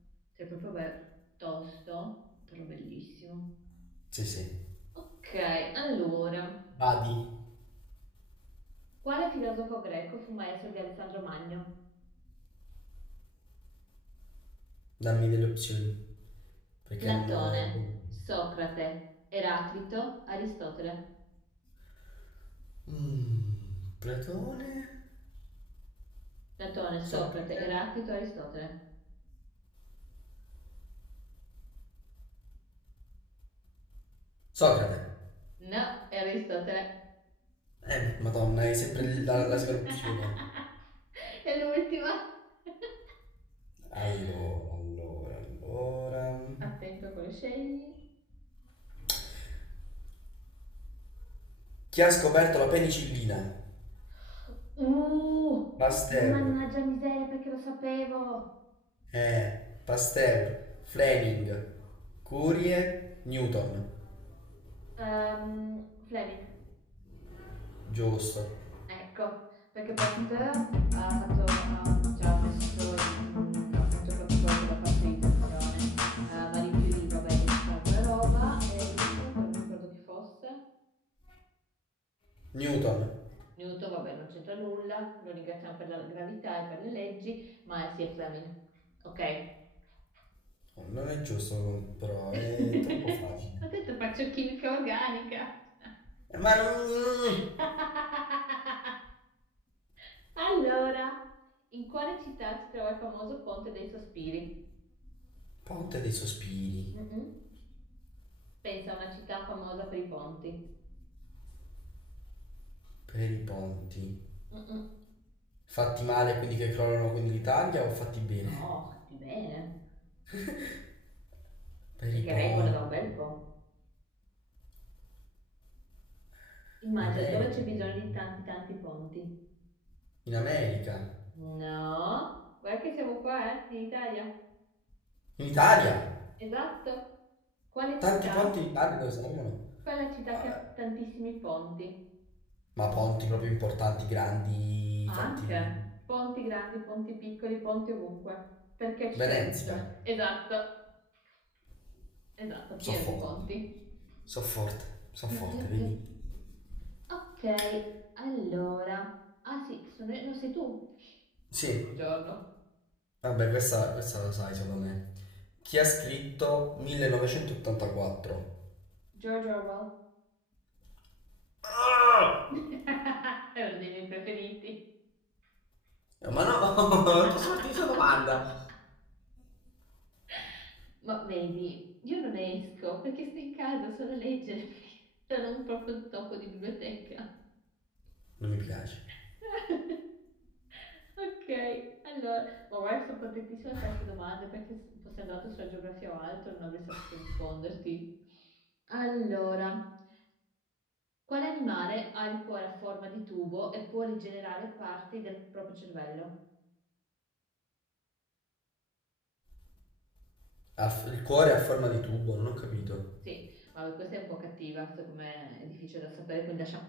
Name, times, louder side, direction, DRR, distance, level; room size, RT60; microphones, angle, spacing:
voice 1, 0.4-1.0 1.4-2.2 2.5-3.5 4.9-6.6 9.0-11.7 17.0-17.8 18.1-19.0 19.3-21.0 26.6-28.7 35.6-36.9 39.1-40.9 41.1-42.4 42.7-43.0 43.9-44.4 46.6-47.9 54.1-55.8 56.1-58.5 65.0-66.5 68.9-69.5 69.7-75.9 76.3-80.6 83.6-88.5 89.0-89.5 92.3-93.3 93.6-95.5 95.8-95.9 97.2-99.0 100.0-101.2 101.7-104.5 106.9-107.3 108.6-110.6 114.5-114.8 118.3-119.7 122.1-123.4 126.8-129.3 131.3-134.4 136.4-137.1 137.7-138.5 139.9-142.0 145.1-145.8 146.1-148.5 148.8-150.8 152.4-153.7 155.3-156.0 157.1-157.9 158.2-159.1 159.4-161.2 161.8-162.4 169.1-169.9 172.5-174.8 177.1-177.3 177.7-178.0 180.3-180.7 181.0-185.0 185.3-187.3 189.1-190.0 190.7-194.8 195.2-198.5 198.9-199.9 201.3-206.3 213.2-216.8, right 2 dB, 40° right, 0 dB, 0.6 m, -36 dB
voice 2, 4.1-4.5 6.8-7.2 15.0-15.9 16.9-17.6 22.9-24.9 27.6-27.7 34.6-35.0 37.8-40.3 43.9-46.6 49.1-49.5 51.9-53.5 55.8-56.5 59.1-59.5 59.9-60.5 60.9-61.6 62.3-63.8 67.2-68.8 82.5-83.1 90.8-92.7 93.2-93.3 96.3-97.4 105.7-106.9 113.1-114.1 115.7-118.6 120.3-120.8 122.0-122.7 126.4-126.5 127.0-127.4 130.3-131.1 135.4-136.1 138.0-139.5 140.3-140.6 142.8-145.1 145.4-145.7 149.2-149.8 152.8-153.2 154.3-154.7 155.1-155.9 161.5-161.8 163.2-164.9 165.6-168.4 171.6-172.4 176.2-178.5 188.4-189.0 193.7-194.0 196.9-197.4 210.8-213.0, left 2 dB, 25° left, 1 dB, 0.4 m, -29 dB
sound 1, 69.9-79.6, left 2 dB, 80° left, 0.5 m, -28 dB
3.1 x 2.2 x 3.1 m, 0.82 s
head